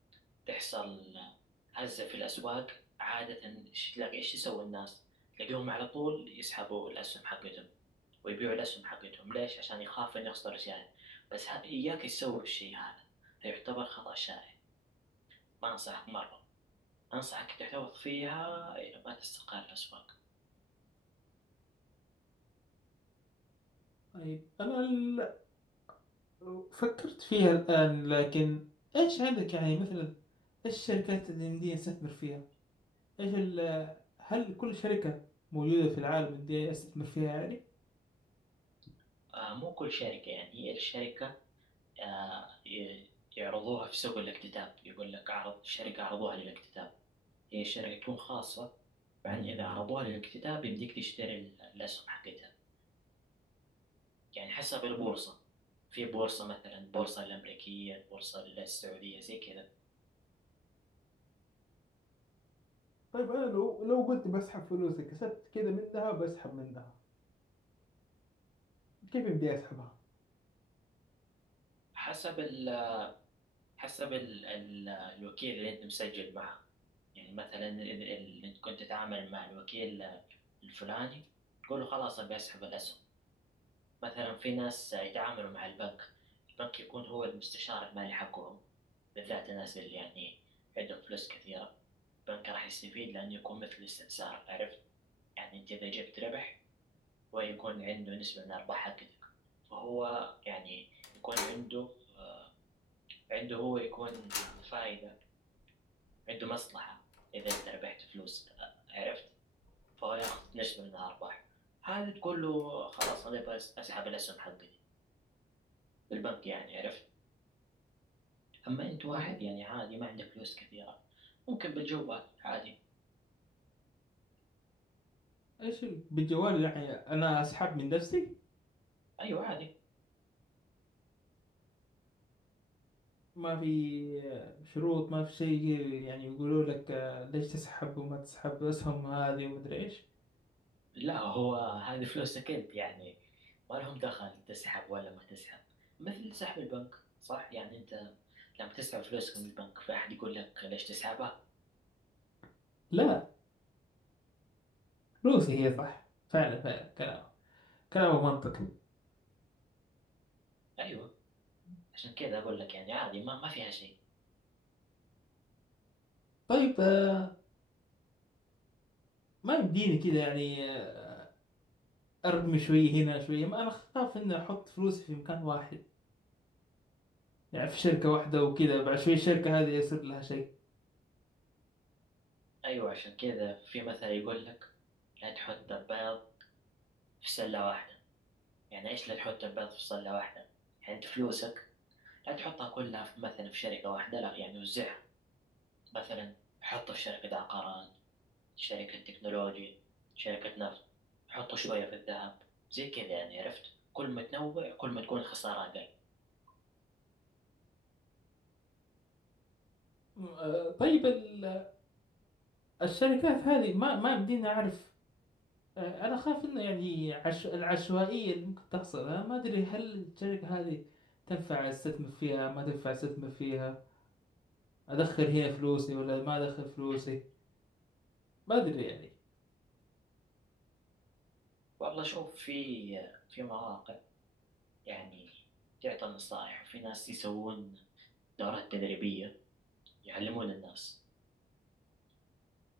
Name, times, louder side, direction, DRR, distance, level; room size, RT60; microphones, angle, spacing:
voice 1, 0.5-1.3 1.7-5.0 5.3-7.7 8.2-12.9 13.2-14.5 15.6-16.3 17.1-20.0 39.3-41.3 42.0-46.9 47.5-48.7 49.2-52.5 54.3-55.3 55.9-59.6 71.9-73.1 73.8-76.6 77.1-80.2 80.6-81.2 81.7-82.9 84.0-86.1 86.6-88.6 89.2-90.3 90.7-91.7 92.3-94.7 95.4-96.5 97.3-99.1 99.7-102.5 103.3-105.1 106.3-107.0 107.3-109.2 110.0-111.4 111.8-114.7 116.1-117.0 118.6-122.7 129.2-129.7 140.9-145.6 146.0-151.3 160.8-161.1 161.9-163.9 182.6-184.5 185.2-186.2 187.2-188.0 188.7-190.4 190.8-191.6 192.0-195.0 195.9-196.3 196.6-197.9 198.6-199.7 200.2-200.8 201.3-202.3 202.7-203.6 203.9-205.9 231.8-234.0 234.8-235.4 235.8-238.1 238.4-239.3 240.0-240.9, right 3 dB, 35° right, -1 dB, 0.7 m, -41 dB
voice 2, 24.1-25.3 26.4-28.6 28.9-30.1 30.6-32.4 33.2-33.9 34.2-35.2 35.5-37.6 63.1-66.9 69.1-69.9 119.1-119.4 125.6-128.3 133.4-140.0 152.9-153.2 155.2-156.0 156.3-157.3 157.9-158.7 161.7-161.8 166.5-167.3 169.4-171.3 172.2-175.7 177.5-180.4 210.2-211.6 212.8-214.9 215.8-220.8 221.3-223.7 224.9-227.2 228.5-229.1, left 1 dB, 25° left, 1 dB, 0.5 m, -32 dB
sound 1, 101.0-101.8 102.2-102.3 103.3-103.4 103.7-104.8 105.6-105.7 106.1-106.2 107.1-107.8 108.5-108.6 109.0-109.1 109.6-110.6 112.6-113.5, left 5 dB, 80° left, 0.5 m, -43 dB
2.3 x 2.2 x 2.8 m, 0.35 s
wide cardioid pair, 155°, 17 cm